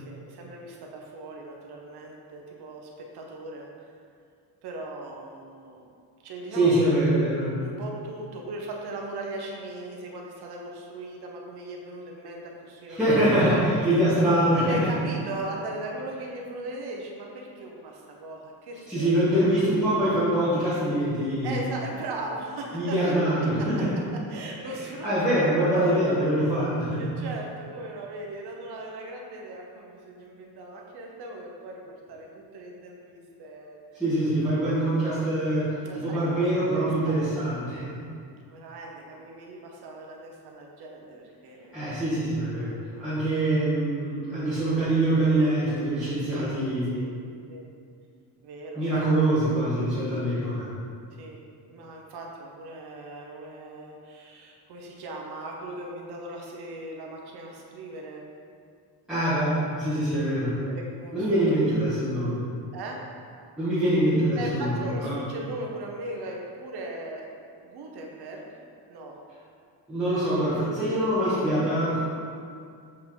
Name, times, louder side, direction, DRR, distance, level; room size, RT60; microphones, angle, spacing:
voice 1, 0.0-3.7 4.6-5.8 6.2-6.8 7.6-13.7 14.7-19.1 21.4-23.0 23.4-23.7 24.3-26.5 27.0-34.0 35.8-37.7 38.5-41.8 42.9-43.1 45.7-45.8 46.3-46.6 46.9-47.1 47.5-47.7 48.4-48.9 50.0-50.4 51.2-51.4 51.7-58.3 60.7-61.6 62.7-63.0 64.3-67.3 67.6-68.4 68.9-69.2, right 2 dB, 65° right, 0 dB, 1.1 m, -39 dB
voice 2, 6.5-7.5 12.9-14.9 18.9-21.5 22.7-23.9 25.0-27.0 34.0-37.9 41.7-42.7 43.0-46.9 48.7-50.7 59.1-60.5 61.1-62.4 63.6-65.2 69.9-72.0, right 1 dB, ahead, -15 dB, 1.7 m, -24 dB
7.3 x 5.6 x 3.9 m, 2.3 s
cardioid pair, 180°, 41 cm